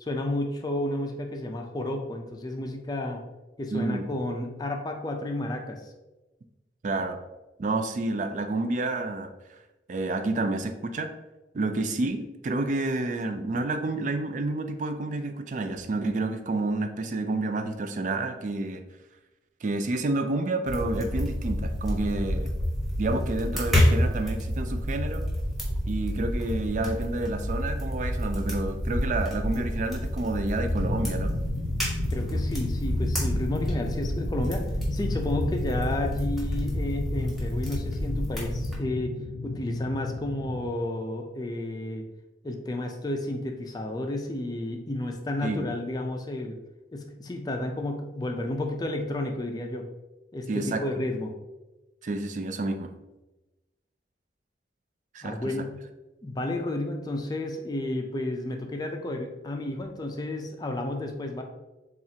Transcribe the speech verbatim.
suena mucho una música que se llama joropo, entonces música que suena Mm, con arpa, cuatro y maracas. claro. No, sí, la, la cumbia eh, aquí también se escucha. Lo que sí, creo que no es la cum- la el mismo tipo de cumbia que escuchan allá, sino que creo que es como una especie de cumbia más distorsionada que, que sigue siendo cumbia, pero es bien distinta. Como que, digamos que dentro de los géneros también existen subgéneros y creo que ya depende de la zona cómo vaya sonando, pero creo que la, la cumbia originalmente es como de ya de Colombia, ¿no? Creo que sí, sí, pues el ritmo original sí es de Colombia. Sí, supongo que ya allí eh, en Perú y no sé si en tu país eh, utiliza más como eh, el tema esto de sintetizadores y, y no es tan Sí, natural, digamos, el, es, sí, tratan como volverlo un poquito electrónico, diría yo, sí, este tipo de exacto. ritmo. Sí, sí, sí, eso mismo. Ah, Exacto, bueno, exacto. vale, Rodrigo, entonces, eh, pues me toca ir a recoger a mi hijo, entonces hablamos después, ¿va?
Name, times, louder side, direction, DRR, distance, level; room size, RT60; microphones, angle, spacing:
voice 1, 0.0-3.2 3.6-5.9 32.1-34.6 34.9-39.2 39.4-42.1 42.4-46.6 46.9-49.8 50.3-51.3 55.2-55.8 56.2-61.4, left 1 dB, 20° left, 3 dB, 0.4 m, -31 dB
voice 2, 3.7-4.1 6.8-7.2 7.6-9.3 9.9-11.1 11.5-18.8 19.6-22.5 23.0-25.3 25.8-31.3 45.4-45.7 50.5-50.9 52.0-52.9 55.1-55.4, right 2 dB, 45° right, 7 dB, 0.3 m, -29 dB
sound 1, 20.7-38.8, equal, ahead, 1.0 m, -29 dB
sound 2, 30.8-40.7, left 2 dB, 75° left, 0.5 m, -34 dB
7.1 x 2.4 x 2.8 m, 1.1 s
head